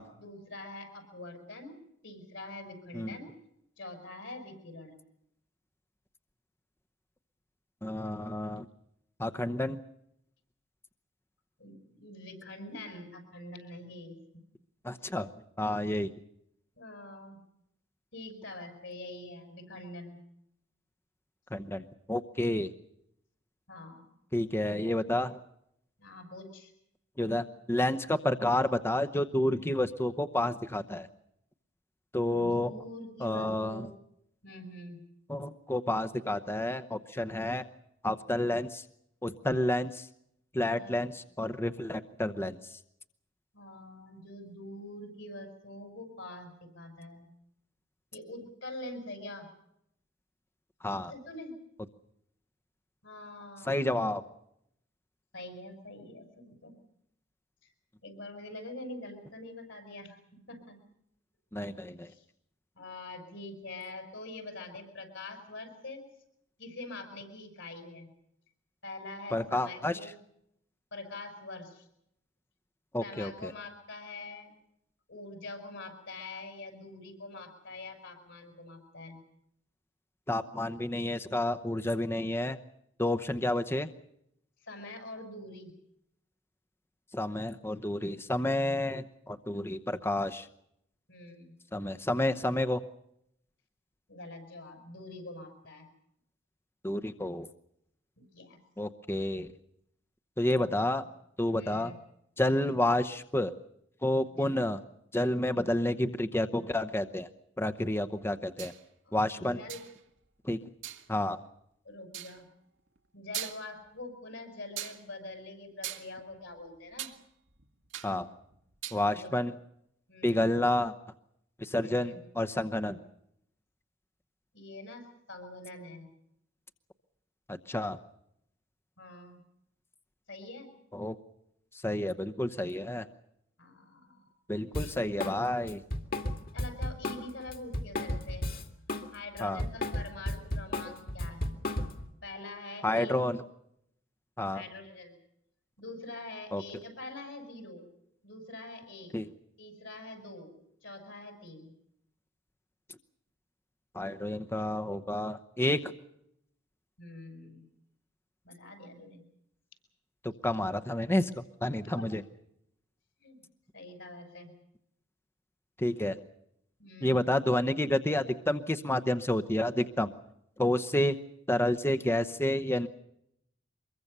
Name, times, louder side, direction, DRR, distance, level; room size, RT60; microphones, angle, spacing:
voice 1, 0.0-1.7 2.0-3.3 3.8-4.9 11.6-14.2 16.7-17.4 18.1-20.2 23.7-24.1 26.0-26.7 32.3-33.9 34.4-35.0 40.8-41.1 43.5-47.3 48.1-49.5 51.0-51.5 53.0-53.8 55.3-56.8 57.6-57.7 58.0-60.8 61.9-62.2 62.7-66.0 66.6-68.1 68.8-70.2 70.9-71.9 73.0-74.5 75.1-79.2 84.6-85.7 91.1-91.5 94.1-95.9 98.2-98.6 100.5-101.0 101.5-102.0 102.6-102.8 104.3-104.7 105.4-105.7 109.0-109.8 111.8-112.5 113.1-117.1 119.0-119.3 120.1-120.4 121.8-122.2 122.7-123.0 124.5-126.1 129.0-129.4 130.3-130.7 133.6-134.3 134.7-134.8 136.5-138.5 139.1-141.6 142.2-143.2 144.5-145.2 145.8-147.8 148.2-149.1 149.6-150.5 150.8-151.7 157.0-157.7 158.4-159.2 161.8-162.1 163.2-163.4 163.7-164.5 166.8-167.2, left 2 dB, 75° left, 7 dB, 6.5 m, -45 dB
voice 2, 7.8-8.7 9.2-9.8 14.8-15.3 15.6-16.1 21.5-22.7 24.3-25.4 27.2-31.1 32.1-32.7 33.2-33.9 35.3-37.6 38.0-38.8 39.2-40.1 40.5-42.8 50.8-51.1 53.7-54.2 61.5-62.1 69.3-70.0 72.9-73.5 80.3-82.6 83.0-83.9 87.1-90.5 91.7-92.8 96.8-97.5 98.8-99.5 100.4-101.0 101.4-101.9 102.4-103.5 104.0-104.8 105.1-107.3 107.6-108.7 109.1-109.6 110.4-110.6 111.1-111.4 118.0-118.3 118.9-119.5 120.2-120.9 121.6-122.9 127.5-128.0 130.9-131.2 131.8-133.1 134.5-135.8 139.4-139.6 142.8-143.4 144.4-144.6 146.5-146.6 149.1-149.3 153.9-155.9 160.2-162.2 165.8-166.2 167.0-170.1 170.6-171.2 171.5-172.9, left 1 dB, 15° left, 8 dB, 0.8 m, -30 dB
sound 1, 108.6-108.8 109.7-110.0 110.8-111.1 112.1-112.4 113.0-113.1 113.3-113.9 114.8-115.0 115.8-117.2 117.5-118.2 118.5-119.0, right 12 dB, 80° right, 1.8 m, -40 dB
Drum kit, 134.7-135.4 135.7-139.1 139.4-142.1, left 1 dB, 50° left, 2.3 m, -34 dB
24.5 x 22.5 x 6.8 m, 0.76 s
head